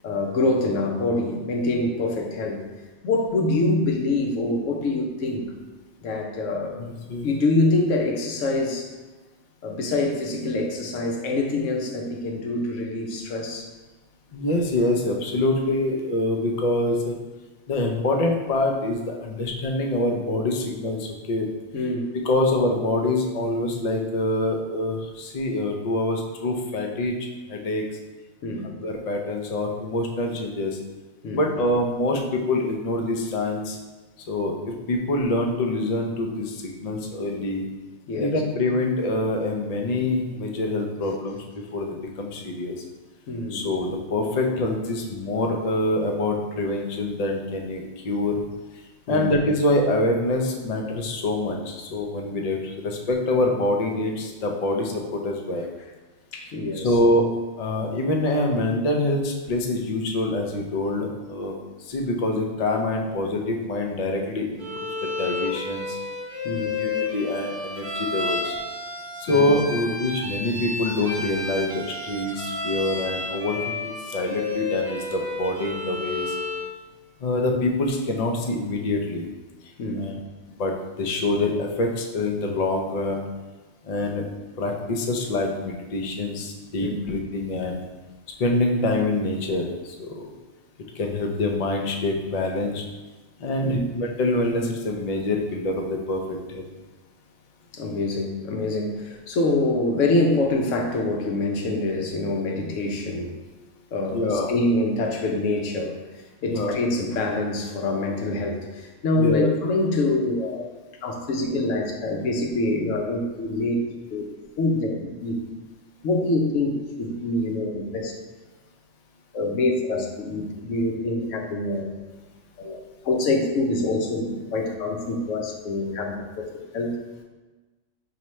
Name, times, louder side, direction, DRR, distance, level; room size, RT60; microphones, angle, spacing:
voice 1, 0.0-2.6 3.0-5.5 6.0-6.8 7.2-8.9 9.6-13.7 21.7-22.2 28.4-28.7 31.2-31.4 38.1-38.3 43.3-43.7 49.1-49.3 56.3-56.9 66.4-66.8 69.3-69.5 79.8-80.1 86.8-86.9 93.6-93.8 97.7-103.3 103.9-106.0 106.4-110.6 111.0-113.8 114.1-114.2 114.6-115.4 116.0-118.1 119.3-121.9 122.6-122.8 123.0-126.1 126.7-126.9, left 2 dB, 80° left, 2 dB, 1.0 m, -25 dB
voice 2, 6.8-7.3 14.3-17.1 17.7-21.5 22.2-27.1 27.5-27.8 28.8-30.8 31.3-33.8 34.3-37.6 38.2-41.4 41.7-42.8 43.5-48.4 49.1-55.6 56.7-57.3 57.6-61.5 61.9-64.7 65.2-66.0 66.8-68.6 69.3-76.3 77.2-79.3 80.0-80.2 80.6-83.2 83.8-84.3 84.6-87.8 88.4-90.3 91.0-92.8 93.4-96.7 104.1-104.5 106.4-106.8 109.1-109.5, left 2 dB, 55° left, 2 dB, 0.4 m, -25 dB
Bowed string instrument, 64.6-76.7, left 3 dB, 45° right, 0.9 m, -31 dB
5.5 x 2.8 x 3.1 m, 1.2 s
omnidirectional pair, 1.3 m